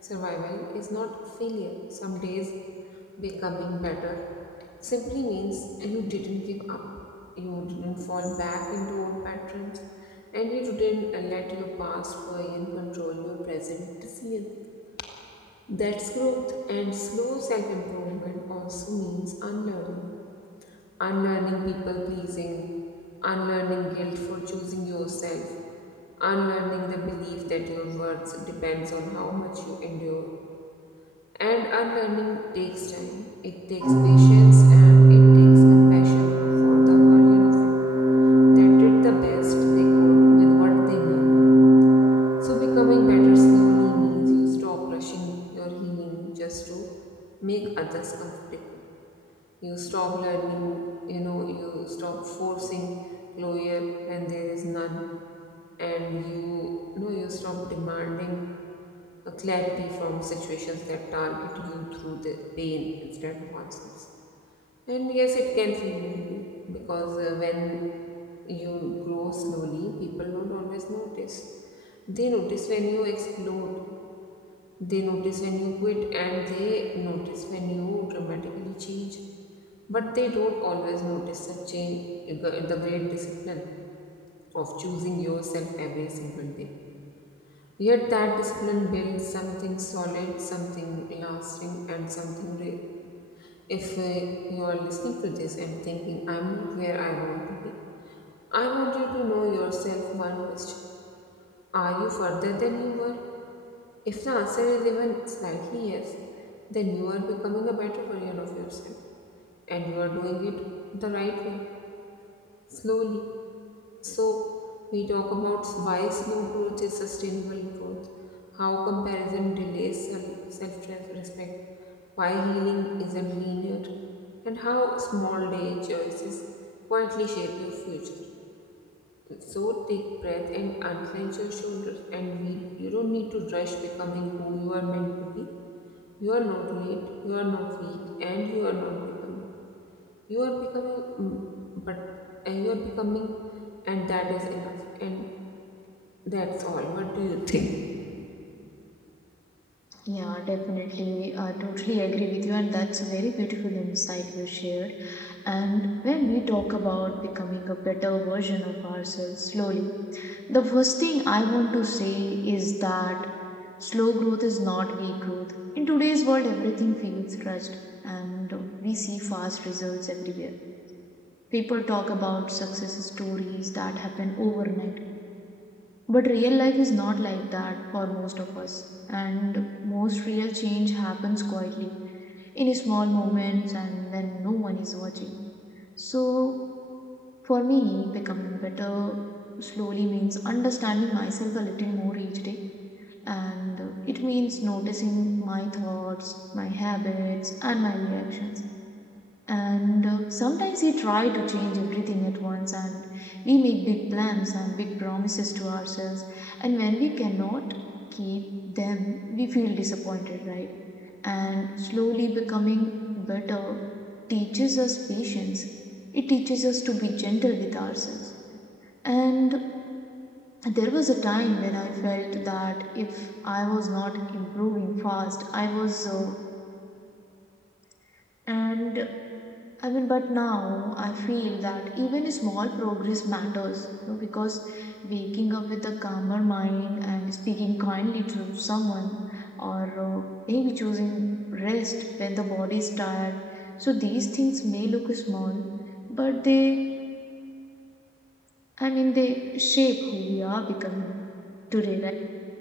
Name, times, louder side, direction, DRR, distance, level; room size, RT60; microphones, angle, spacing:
voice 1, 0.1-1.1 1.4-2.5 3.2-4.2 4.8-7.0 7.4-9.7 10.3-13.9 14.2-14.5 15.7-20.1 21.0-22.7 23.2-25.5 26.2-30.3 31.4-36.4 36.6-37.8 38.5-41.3 42.4-46.9 47.4-48.6 49.6-52.9 53.4-55.0 55.8-58.4 59.2-63.9 64.9-67.8 68.4-71.4 71.8-73.7 74.8-79.2 79.9-83.6 84.5-86.7 87.8-92.7 93.4-97.7 98.5-100.7 101.7-103.2 104.1-106.1 106.7-108.9 109.7-110.6 110.9-111.6 112.7-113.2 114.0-114.4 114.9-118.0 118.5-120.3 120.6-121.5 122.2-123.8 124.4-126.4 126.9-128.0 129.3-135.5 136.2-139.4 140.3-141.4 141.7-142.0 142.4-143.3 143.8-144.7 145.0-145.2 146.3-147.7 148.1-148.3, left 1 dB, 50° left, 2 dB, 1.7 m, -29 dB
Organ, 33.8-44.6, right 1 dB, 20° right, 1.2 m, -15 dB
voice 2, 149.9-163.3 163.8-165.5 165.7-167.7 168.0-170.5 171.5-174.9 176.1-178.8 179.1-181.9 182.2-185.4 186.0-186.6 187.4-189.2 189.6-192.6 193.2-198.6 199.5-207.6 208.1-210.7 211.2-213.8 214.3-215.7 216.1-218.3 219.0-219.6 220.6-226.4 228.5-229.1 229.8-241.2 241.5-245.6 246.1-246.9 248.8-251.1 251.7-252.1, equal, 15° left, 3 dB, 1.7 m, -27 dB
30.0 x 20.5 x 8.3 m, 2.8 s
head